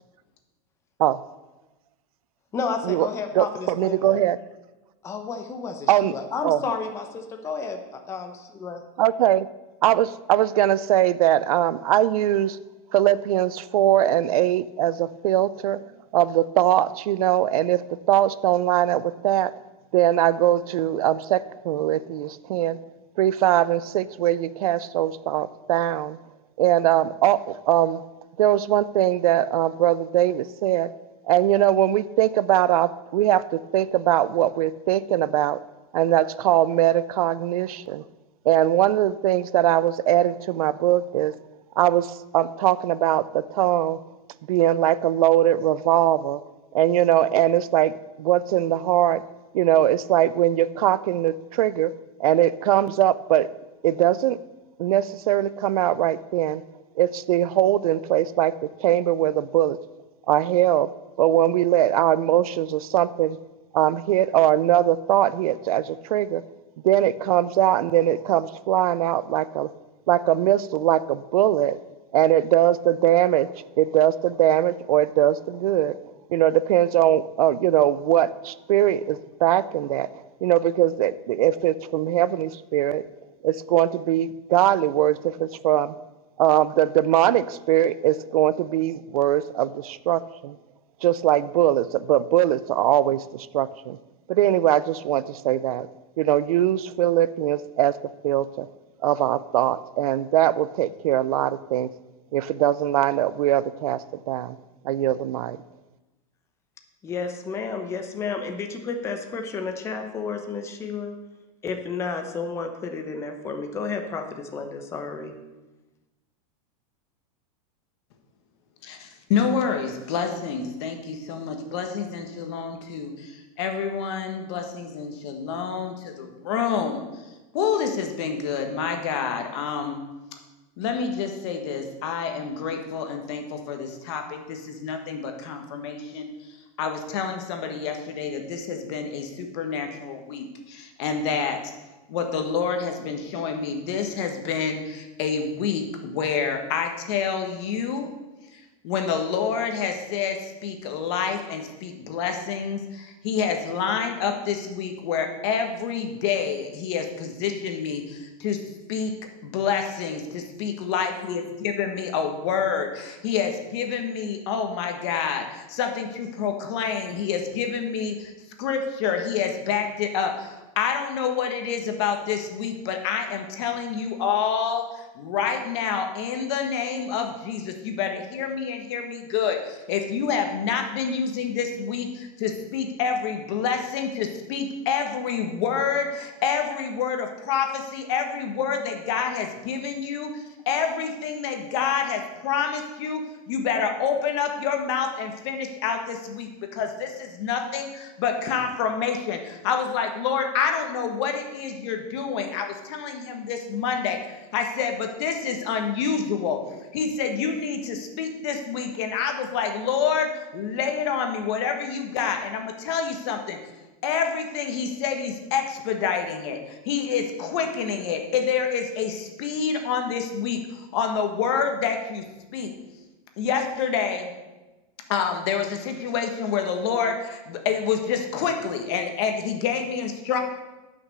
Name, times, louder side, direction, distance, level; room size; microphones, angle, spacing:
voice 1, 2.5-4.2 5.0-7.8 8.1-8.8 107.0-111.2 111.6-115.3, left 5 dB, 15° left, 0.9 m, -31 dB
voice 2, 3.3-4.4 5.9-6.1 6.4-6.6 9.0-9.5 9.8-12.6 12.9-15.8 16.1-19.5 19.9-22.8 23.2-26.2 26.6-28.0 28.4-30.9 31.3-35.6 35.9-38.0 38.5-41.3 41.8-44.0 44.5-46.4 46.7-49.2 49.5-51.9 52.2-53.5 53.8-54.4 54.8-56.6 57.0-58.5 58.8-59.8 60.3-60.9 61.2-63.4 63.7-66.4 66.8-69.7 70.1-71.8 72.1-73.5 73.8-76.0 76.3-80.1 80.4-83.0 83.4-86.0 86.4-90.6 91.0-94.0 94.3-95.9 96.2-97.9 98.2-98.7 99.0-101.9 102.3-104.6 104.8-105.6, right 13 dB, 80° right, 0.5 m, -21 dB
voice 3, 118.8-123.3 123.6-127.0 127.5-130.0 130.8-136.3 136.8-141.6 142.1-148.1 148.8-161.4 161.8-168.3 168.6-174.9 175.2-190.3 190.7-193.2 193.5-213.6 214.0-216.6 216.8-220.7 220.9-222.3 222.5-222.7 223.4-224.3 225.1-230.4, left 7 dB, 50° left, 1.6 m, -27 dB
11.0 x 6.1 x 6.7 m
supercardioid pair, 170°, 18 cm